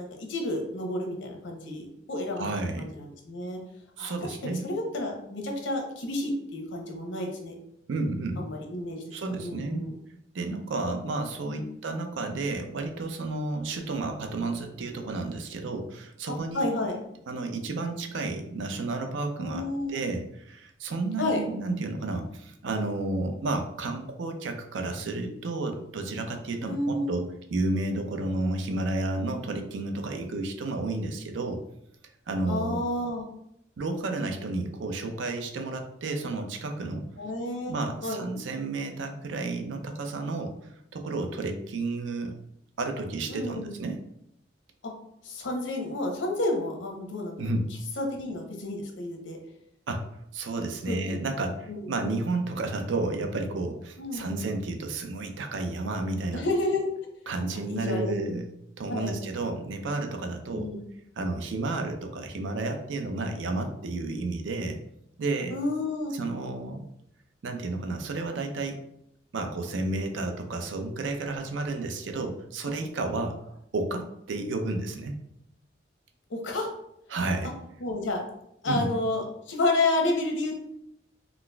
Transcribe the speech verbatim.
なんか一部登るみたいな感じを選ぶみたいはい。な感じなんですね。ああ、そうですね。確かにそれだったらめちゃくちゃ厳しいっていう感じもないですね。うんうん。あんまりイメージとしそうては。うんうんですね。うん。で、なんか、まあ、そういった中で、割とその首都がカトマンズっていうとこなんですけど、そあ、こに、はいはい。あの、一番近いナショナルパークうがあっーん。て、そんなはい。に、なんていうのかな、あの、まあ、観光客からすると、どちらかっていうと、うーもっん。と有名どころのヒマラヤのトレッキングとか行く人が多いんですけど、あの、ああ。ローカルな人にこう紹介してもらって、その近くのへえ、まあ、はい。さんぜんメーターくらいの高さのところをトレッキング、ある時してたんうんうん。ですね。あ、さんぜん、まあ、さんぜんは、あ、どうなんだろう、うん。喫茶的には別にですか？言うて。あ、そうですね。どうでなんか、うん。まあ、日本とかだとやっぱりこううん。さんぜんっていうとすごい高い山みたいな感あ、じになイメージはね。ると思うんですはい。けど、ネパールとかだと、うん。あの、ヒマールとかヒマラヤっていうのが山っていう意味で、うで、ーん。その、なんていうのかな、それはだいたい、まあ、ごせんメーターとかそんくらいから始まるんですけど、それ以下は丘って呼ぶんですね。丘？あ、はい。もうじゃあ、うん。あの、ヒマラヤレベルで言う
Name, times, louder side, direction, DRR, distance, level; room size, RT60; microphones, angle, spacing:
voice 1, 0.0-2.5 2.8-3.6 4.0-7.5 8.4-10.0 11.4-11.7 16.3-17.0 19.4-20.0 21.2-21.4 26.6-27.2 32.5-33.3 37.2-37.7 38.0-38.2 43.3-43.7 44.8-44.9 45.2-47.5 48.0-49.4 50.9-51.2 51.7-52.0 54.0-54.3 56.3-56.8 57.5-58.1 58.9-59.2 60.5-60.8 63.2-63.4 65.5-66.2 76.3-76.7 77.8-78.2 78.6-80.6, left 2 dB, 85° left, 1 dB, 0.7 m, -30 dB
voice 2, 2.3-2.9 4.0-4.6 7.9-8.4 9.1-9.9 10.3-16.7 17.3-31.6 32.3-32.8 33.8-37.1 37.7-40.5 40.9-42.3 42.8-44.0 47.4-47.7 49.9-50.1 50.3-56.4 57.3-58.5 58.8-60.7 61.2-64.8 65.2-65.5 66.1-66.9 67.4-68.8 69.3-73.4 73.7-75.2 77.1-77.5 78.7-78.9, right 2 dB, 80° right, 5 dB, 0.5 m, -31 dB
3.8 x 2.4 x 2.2 m, 0.77 s
head